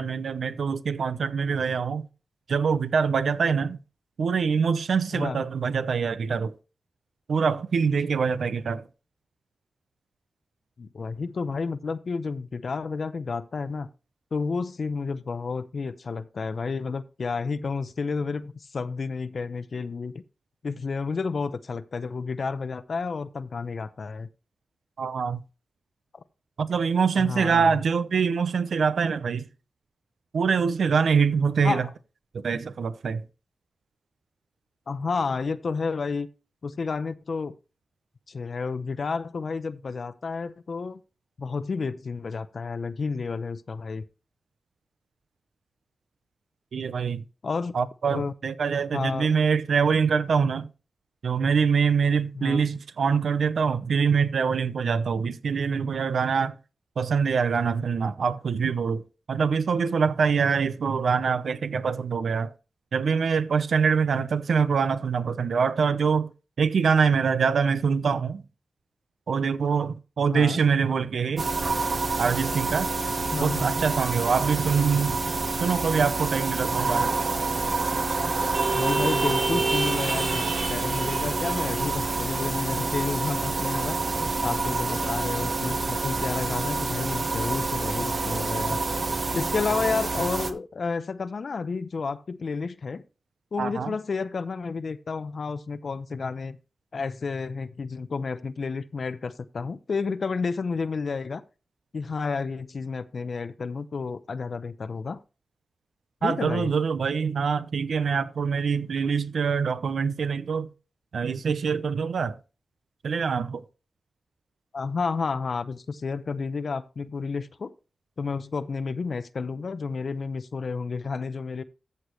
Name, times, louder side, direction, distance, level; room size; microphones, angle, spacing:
voice 1, 0.0-2.0 2.5-3.8 4.2-6.5 7.3-8.8 25.0-25.4 26.6-29.5 30.3-31.9 32.3-33.2 46.7-47.2 47.7-50.7 51.2-56.6 57.0-59.0 59.3-62.5 62.9-66.3 66.6-68.4 69.3-71.5 72.2-72.9 73.4-75.2 75.6-77.1 93.6-93.9 106.2-110.7 111.1-112.4 113.0-113.6, right 6 dB, 80° right, 0.7 m, -24 dB
voice 2, 5.1-5.4 10.8-13.9 14.3-20.1 20.6-24.3 27.2-27.8 31.6-31.9 34.9-36.3 36.6-37.5 38.3-41.0 41.4-44.0 47.4-47.8 48.1-48.3 48.9-49.3 52.3-52.6 70.3-70.6 73.3-73.7 78.7-84.0 84.4-88.8 89.3-93.0 93.5-96.6 96.9-101.4 101.9-105.2 106.2-106.7 114.7-117.7 118.2-121.6, left 4 dB, 60° left, 0.6 m, -31 dB
sound 1, 71.4-90.5, right 3 dB, 45° right, 1.3 m, -28 dB
sound 2, 78.2-86.0, right 3 dB, 60° right, 1.6 m, -33 dB
14.0 x 6.6 x 3.1 m
wide cardioid pair, 85°, 0 cm